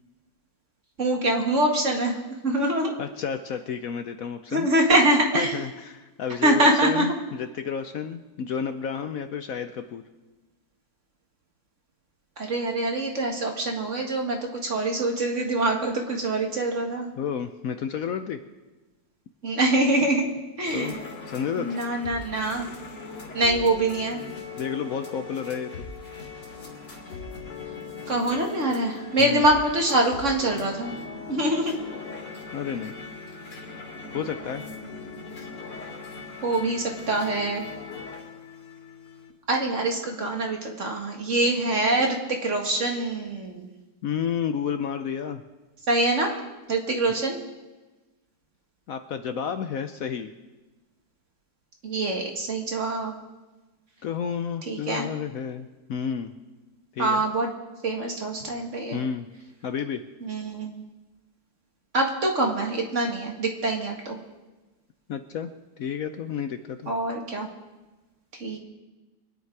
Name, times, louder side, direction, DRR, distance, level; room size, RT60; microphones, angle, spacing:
voice 1, 1.0-2.2 2.4-2.9 4.5-5.6 6.4-7.1 12.4-17.1 19.4-20.3 20.6-21.0 21.6-22.7 23.3-24.2 28.1-30.9 31.3-31.8 36.4-37.6 39.5-43.7 45.9-46.3 46.7-47.4 51.8-53.2 54.7-55.1 57.0-57.5 57.8-59.0 60.2-60.8 61.9-64.2 66.9-67.5 68.4-68.6, right 2 dB, 45° right, 1 dB, 2.1 m, -24 dB
voice 2, 3.0-4.7 5.3-10.0 17.2-18.4 20.7-20.9 21.3-21.7 24.6-25.8 29.2-29.4 32.5-32.9 34.1-34.6 44.0-45.4 48.9-50.3 54.0-56.3 56.9-57.2 58.9-59.3 59.6-60.0 65.1-65.5 65.8-66.9, left 7 dB, 65° left, 8 dB, 1.0 m, -31 dB
sound 1, 20.7-39.3, left 4 dB, 80° left, 3.0 m, -40 dB
24.0 x 9.4 x 4.7 m, 1.2 s
omnidirectional pair, 1.8 m